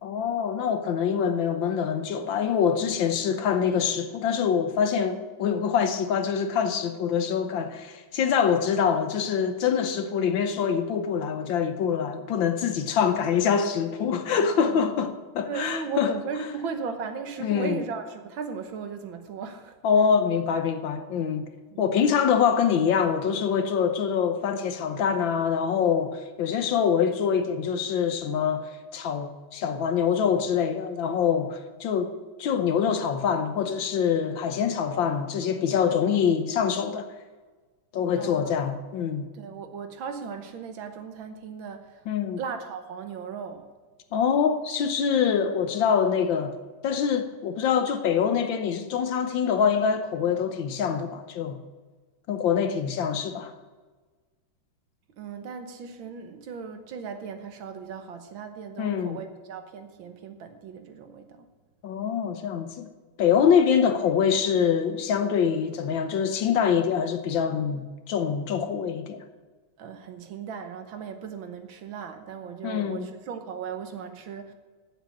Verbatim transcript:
哦，那我可能因为没有闷得很久吧，因为我之前是看那个食谱，但是我发现我有个坏习惯，就是看食谱的时候看。现在我知道了，就是真的食谱里面说一步步来，我就要一步来，不能自己篡改一下食谱。对，因为我本身是不会做饭，那个食谱我也是照嗯，食谱，他怎么说我就怎么做。哦，明白明白，嗯，我平常的话跟你一样，我都是会做做做番茄炒蛋啊，然后有些时候我会做一点就是什么炒小黄牛肉之类的，然后就就牛肉炒饭或者是海鲜炒饭这些比较容易上手的都会做这哦，样，嗯对，我我超喜欢吃那家中餐厅的辣嗯。炒黄牛肉。哦，就是我知道那个，但是我不知道就北欧那边你是中餐厅的话，应该口味都挺像的吧？就跟国内挺像是吧？嗯，但其实就这家店它烧的比较好，其他店都口味比嗯。较偏甜、偏本地的这种味道。哦，这样子。北欧那边的口味是相对怎么样？就是清淡一点，还是比较嗯重重口味一点？呃，很清淡，然后他们也不怎么能吃辣，但我就我是嗯重口味，我喜欢吃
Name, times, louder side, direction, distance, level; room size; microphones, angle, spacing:
voice 1, 0.0-16.1 17.4-17.8 19.8-21.4 21.8-32.1 32.4-37.1 37.9-39.3 42.1-42.4 44.1-46.5 46.8-51.6 52.3-53.5 58.8-59.2 61.8-62.9 63.2-69.2 72.6-73.1, left 7 dB, 70° left, 1.6 m, -25 dB
voice 2, 14.3-14.9 15.4-19.8 21.7-21.8 38.2-38.7 39.3-42.1 42.4-43.7 55.2-61.5 69.8-74.5, right 6 dB, 70° right, 1.8 m, -37 dB
9.2 x 7.3 x 8.4 m
omnidirectional pair, 2.3 m